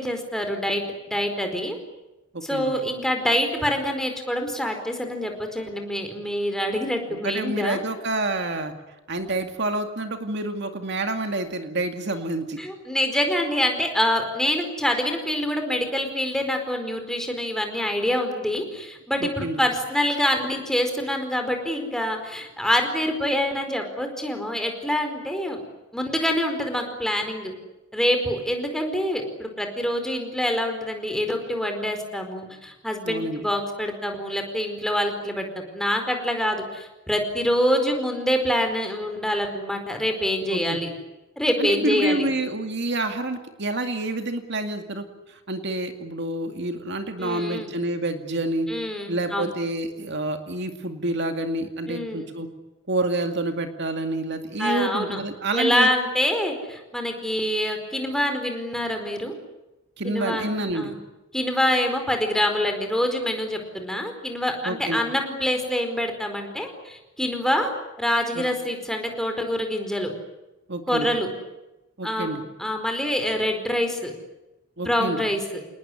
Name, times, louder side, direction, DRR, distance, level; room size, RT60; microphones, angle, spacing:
voice 1, 0.0-1.8 2.4-7.8 12.6-25.6 25.9-27.5 27.9-40.9 41.4-42.3 47.2-47.7 48.7-49.5 51.9-52.3 54.6-55.2 55.5-59.3 60.0-60.5 60.7-60.9 61.3-67.7 68.0-70.1 70.9-71.3 72.0-74.1 74.8-75.4, equal, 5° left, 4 dB, 4.6 m, -26 dB
voice 2, 2.3-2.8 7.2-8.7 9.1-12.6 19.2-19.6 33.0-33.4 40.5-40.8 41.6-48.7 49.1-52.5 52.9-55.9 60.0-60.9 64.6-65.0 68.3-68.4 70.7-71.1 72.0-72.4 74.8-75.2, right 2 dB, 60° right, 6 dB, 2.3 m, -28 dB
28.0 x 19.5 x 9.9 m, 1.0 s
head